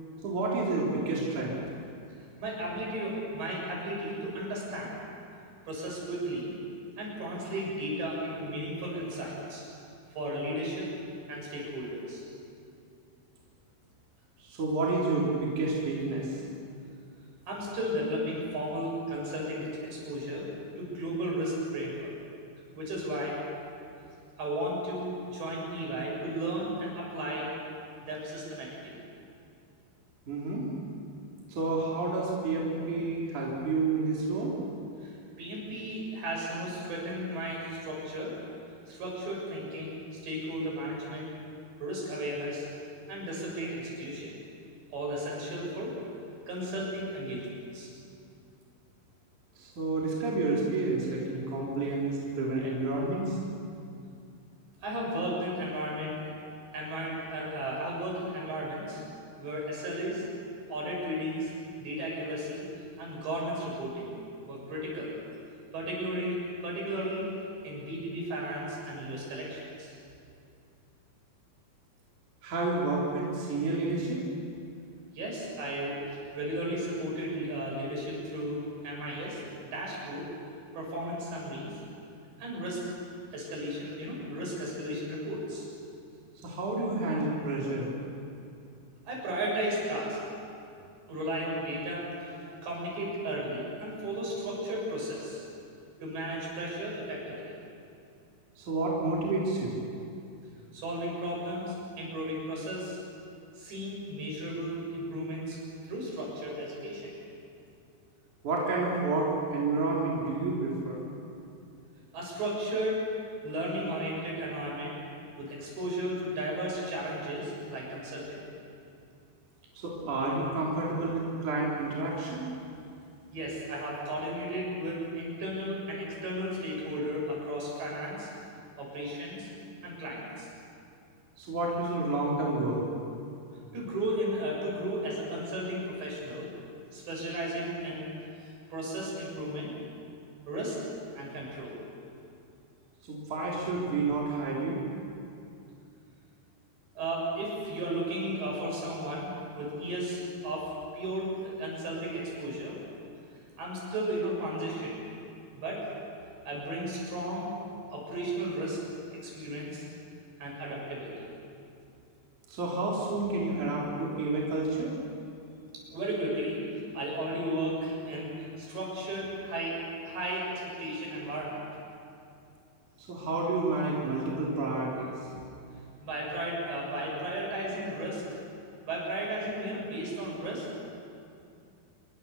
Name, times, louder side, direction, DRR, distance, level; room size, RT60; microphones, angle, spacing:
voice 1, 0.2-1.6 14.4-16.4 30.3-30.7 31.5-34.5 49.6-53.4 72.4-74.2 86.4-87.9 98.6-99.8 108.4-111.0 119.8-122.5 131.4-132.9 143.1-144.8 162.5-164.9 173.0-175.3, right 3 dB, 45° right, -4 dB, 4.7 m, -30 dB
voice 2, 2.4-5.0 5.7-6.5 7.0-9.6 10.2-10.9 11.3-12.2 17.5-20.5 20.8-22.1 22.8-23.4 24.4-27.5 28.0-29.0 35.0-38.3 38.9-40.0 40.2-41.3 41.8-42.7 43.1-44.3 44.9-46.0 46.5-47.5 47.7-47.9 54.8-56.2 56.7-59.0 59.4-60.3 60.7-61.5 61.8-62.7 63.0-64.1 64.5-67.3 67.6-69.9 75.1-78.6 78.8-80.3 80.7-81.8 82.4-82.8 83.3-85.7 89.1-90.2 91.1-95.4 96.0-97.5 100.7-103.0 103.6-105.6 105.8-107.1 112.1-113.1 113.4-115.0 115.4-118.4 123.3-128.3 128.8-129.5 129.8-130.5 133.7-136.5 136.9-138.1 138.7-139.7 140.5-140.8 141.1-141.8 147.0-149.3 149.6-152.8 153.6-155.0 155.5-155.8 156.5-157.5 157.9-158.8 159.2-159.9 160.4-161.3 165.9-170.5 170.8-171.6 176.0-178.2 178.8-180.7, right 1 dB, 75° right, -3 dB, 9.3 m, -34 dB
27.5 x 24.0 x 7.1 m, 2.5 s
omnidirectional pair, 5.1 m